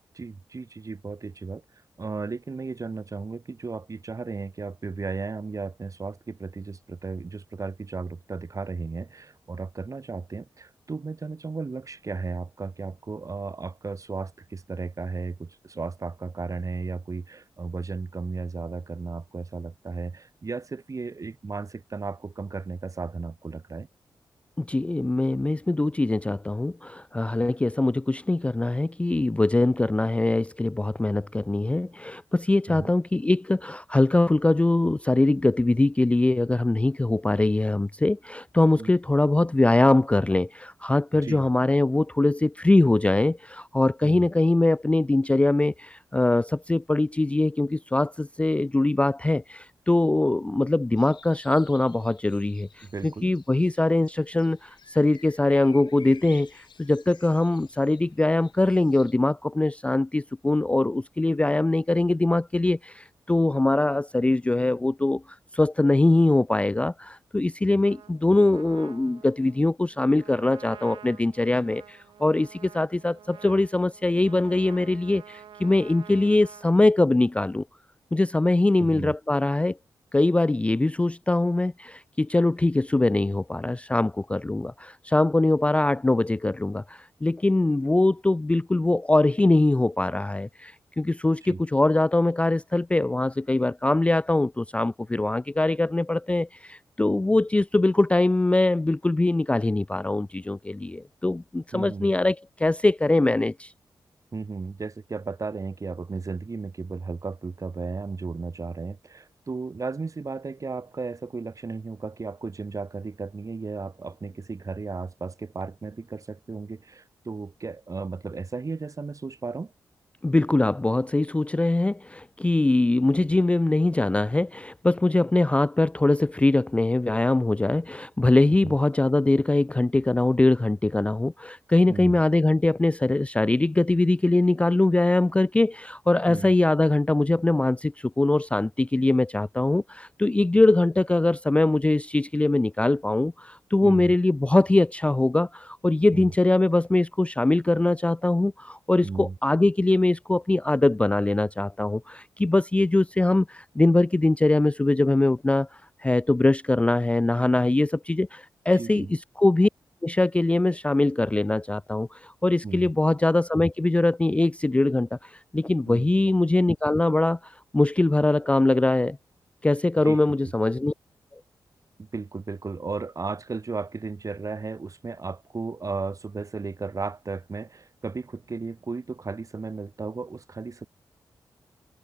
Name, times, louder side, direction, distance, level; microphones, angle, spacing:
voice 1, 0.1-1.6 2.0-23.9 32.7-32.9 38.8-39.0 41.2-41.5 44.0-44.2 52.8-53.3 78.8-79.1 91.4-91.6 101.7-102.1 104.3-119.7 128.6-128.7 131.9-132.2 136.3-136.5 143.8-144.1 146.1-146.3 149.0-149.3 158.7-159.1 162.6-162.9 165.9-166.1 170.0-170.2 172.0-180.9, right 4 dB, 45° right, 1.2 m, -34 dB
voice 2, 24.6-65.2 65.5-77.6 78.1-79.8 80.1-103.7 120.2-159.7 160.0-169.2 169.6-170.9, left 2 dB, 15° left, 0.3 m, -22 dB
sound 1, 51.0-59.2, left 6 dB, 70° left, 4.1 m, -53 dB
Trumpet, 67.8-76.7, right 9 dB, 85° right, 2.9 m, -49 dB
supercardioid pair, 45°, 8 cm